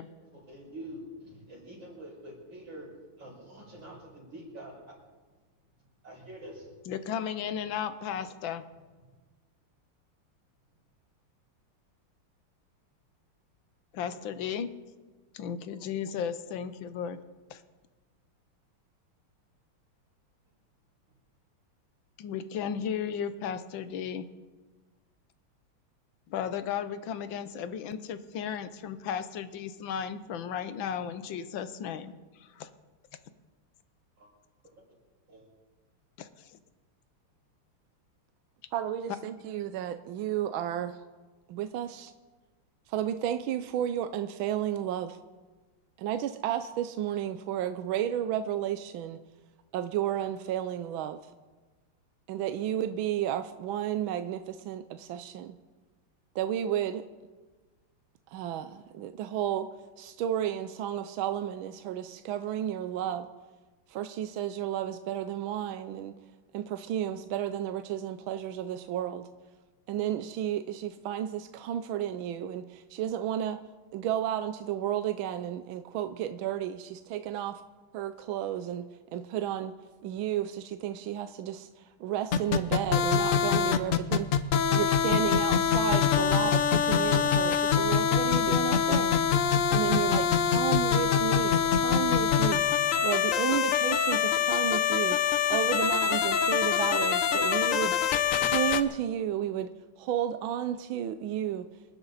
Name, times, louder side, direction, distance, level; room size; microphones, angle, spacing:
voice 1, 0.2-2.9 3.2-5.0 6.0-6.7 34.2-34.3 35.3-35.5, right 1 dB, 55° right, 6.5 m, -46 dB
voice 2, 6.9-8.7 13.9-14.8 15.3-17.2 17.5-17.6 22.2-24.3 26.3-32.1 32.4-32.7 36.2-36.6, left 8 dB, 65° left, 1.5 m, -35 dB
voice 3, 38.7-41.0 41.5-42.1 42.9-45.2 46.0-49.2 49.7-51.3 52.3-55.5 56.3-57.1 58.3-59.7 60.0-63.3 63.9-66.1 66.5-69.3 69.9-73.6 73.9-77.6 77.9-79.8 80.0-84.4 84.7-89.1 89.7-97.9 98.4-99.7 100.0-101.7, right 11 dB, 75° right, 1.3 m, -32 dB
sound 1, 82.3-98.8, left 8 dB, 90° left, 0.7 m, -25 dB
27.0 x 11.0 x 4.1 m
omnidirectional pair, 2.4 m